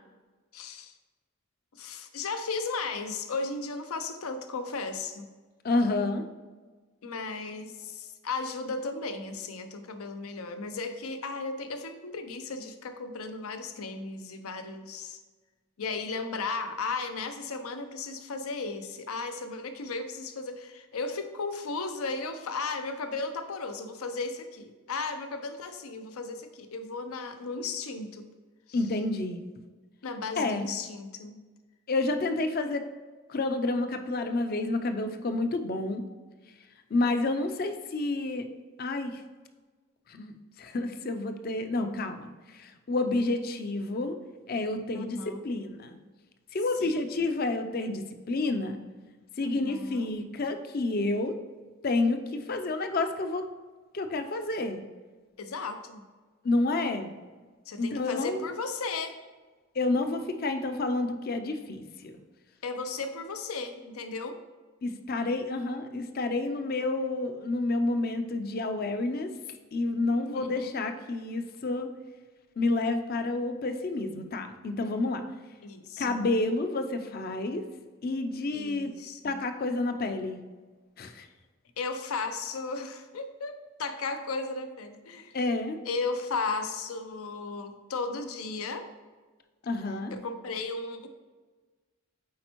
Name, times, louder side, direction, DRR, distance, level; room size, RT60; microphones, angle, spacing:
voice 1, 0.5-0.9 1.8-5.3 7.0-15.2 15.8-28.3 28.7-28.8 30.0-31.4 44.9-45.4 46.8-47.0 49.4-50.1 55.4-56.0 57.7-59.2 62.6-64.4 70.2-70.8 75.6-76.2 78.5-79.4 81.8-85.3 85.9-88.9 90.1-91.1, left 4 dB, 85° left, 8 dB, 0.6 m, -35 dB
voice 2, 5.6-6.2 28.7-29.4 30.4-30.6 31.9-32.8 33.3-36.0 36.9-38.4 38.8-39.2 40.1-40.3 40.6-44.2 44.5-45.2 45.4-46.0 46.5-48.8 49.4-51.4 51.8-53.5 53.9-54.8 56.4-57.1 57.8-58.5 59.8-62.2 64.8-69.3 69.7-71.9 72.6-75.2 76.0-77.6 78.0-78.9 79.2-80.4 81.0-81.3 85.3-85.8 89.6-90.1, left 2 dB, 45° left, 8 dB, 0.5 m, -29 dB
8.5 x 4.3 x 3.0 m, 1.3 s
head